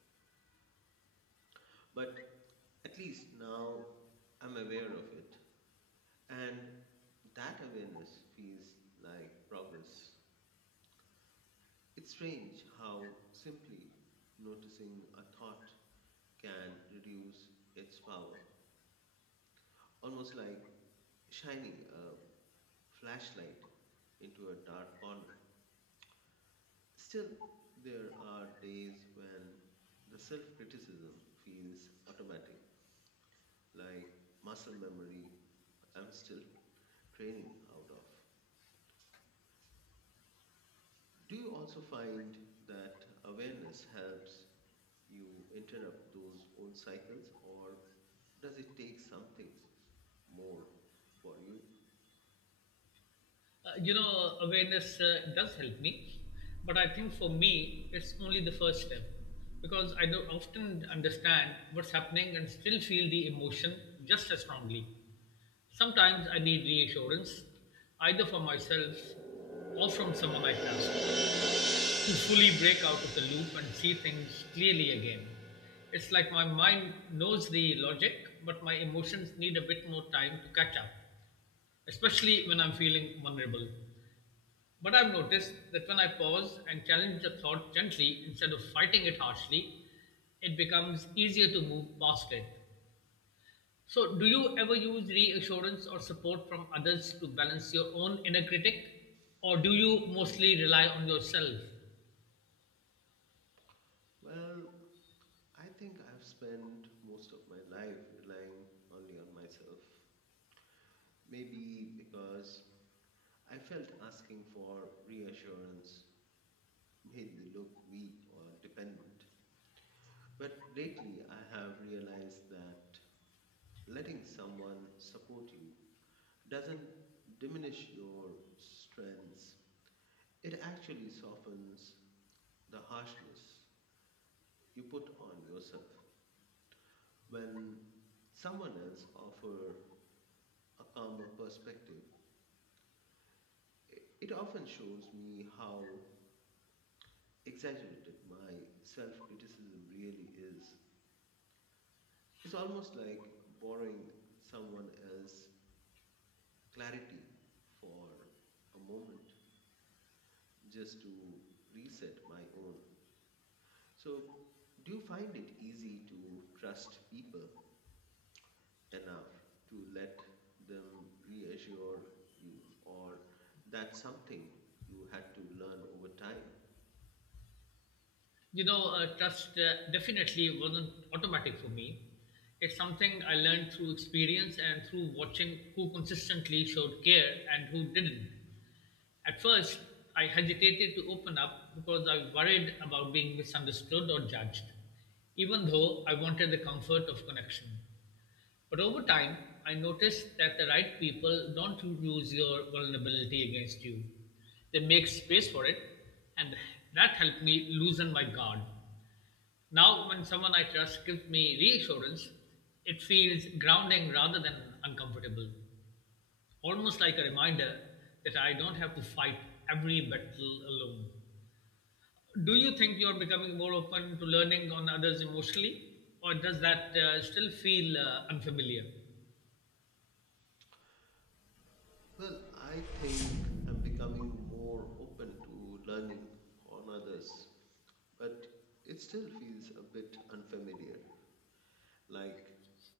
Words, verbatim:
But at least now I'm aware of it. And that awareness feels like progress. It's strange how simply noticing a thought can reduce its power, almost like shining a flashlight into a dark corner. Still, there are days when the self criticism feels automatic, like muscle memory I'm still training out of. Do you also find that awareness helps you interrupt those old cycles, or does it take something more for you? Uh, you know, awareness uh, does help me, but I think for me, it's only the first step because I don't often understand what's happening and still feel the emotion just as strongly. Sometimes I need reassurance, either for myself or from someone I trust, to fully break out of the loop and see things clearly again. It's like my mind knows the logic, but my emotions need a bit more time to catch up, especially when I'm feeling vulnerable. But I've noticed that when I pause and challenge the thought gently instead of fighting it harshly, it becomes easier to move past it. So, do you ever use reassurance or support from others to balance your own inner critic? Or do you mostly rely on yourself? Well, I think I've spent most of my life relying only on myself. Maybe because I felt asking for reassurance made me look weak or dependent. But lately, I have realized that letting someone support you doesn't diminish your strengths, it actually softens the harshness you put on yourself. When someone else offers a calmer perspective, i- it often shows me how exaggerated my self criticism really is. It's almost like borrowing someone else's clarity for a moment just to reset my own. So, do you find it easy to trust people enough to let them reassure you, or that's something you had to learn over time? You know, uh, trust uh, definitely wasn't automatic for me. It's something I learned through experience and through watching who consistently showed care and who didn't. At first, I hesitated to open up because I worried about being misunderstood or judged, even though I wanted the comfort of connection. But over time, I noticed that the right people don't use your vulnerability against you. They make space for it, and that helped me loosen my guard. Now, when someone I trust gives me reassurance, it feels grounding rather than uncomfortable, almost like a reminder that I don't have to fight every battle alone. Do you think you're becoming more open to learning on others emotionally, or does that uh, still feel uh, unfamiliar? Well, I think I'm becoming more open to learning on others, but it still feels a bit unfamiliar. Like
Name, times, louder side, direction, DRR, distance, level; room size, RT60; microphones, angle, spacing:
voice 1, 1.5-2.1 2.8-3.8 4.4-5.4 6.1-6.7 7.3-10.2 12.0-13.9 14.4-15.8 16.4-17.5 17.8-18.4 19.7-20.6 21.3-22.2 22.9-23.5 24.2-25.3 27.0-27.3 27.8-29.6 30.1-32.5 33.3-33.4 33.7-34.0 34.4-35.3 35.9-36.4 36.8-38.2 39.0-39.1 39.6-39.7 41.1-44.5 45.1-47.8 48.4-49.9 50.3-50.7 51.2-51.6 52.1-52.2 53.7-53.8 60.9-61.0 99.2-99.4 103.7-103.9 104.2-104.7 105.5-110.0 110.6-112.7 113.2-116.0 117.0-119.1 119.8-123.1 123.9-125.7 126.1-126.9 127.3-129.5 130.0-132.0 132.7-133.7 134.7-136.0 136.7-137.8 138.3-139.8 140.9-142.0 143.2-143.4 143.9-146.0 147.0-147.1 147.5-150.8 152.4-154.1 154.4-155.5 156.7-157.2 157.7-158.3 158.7-159.4 160.3-161.4 161.7-162.8 163.6-164.2 164.8-167.5 168.9-169.4 169.7-170.3 170.6-172.1 172.4-174.5 174.9-176.5 230.7-231.3 232.2-237.8 238.2-238.3 238.8-241.2 241.6-242.5, right 3 dB, 75° right, 5 dB, 0.6 m, -49 dB
voice 2, 53.6-56.0 56.6-59.1 59.6-64.9 65.7-67.4 68.0-69.1 69.8-70.9 72.1-75.3 75.9-80.9 81.9-83.7 84.8-89.7 90.4-92.5 93.9-98.8 99.4-101.6 178.5-181.9 182.6-188.3 189.2-189.8 190.1-194.6 195.4-197.8 198.7-204.1 204.7-205.8 206.4-208.7 209.7-212.3 212.9-215.5 216.6-217.8 218.2-219.4 219.7-221.1 222.3-225.8 226.2-228.9, left 8 dB, 70° left, 13 dB, 0.4 m, -32 dB
Monster Exhale, 55.8-60.7, equal, 40° right, 2.0 m, -45 dB
sound 1, 68.6-75.6 75.9-76.0, right 1 dB, ahead, 0.6 m, -37 dB
sound 2, 232.2-235.8, left 1 dB, 35° left, 0.9 m, -41 dB
10.5 x 7.0 x 3.3 m, 1.2 s
head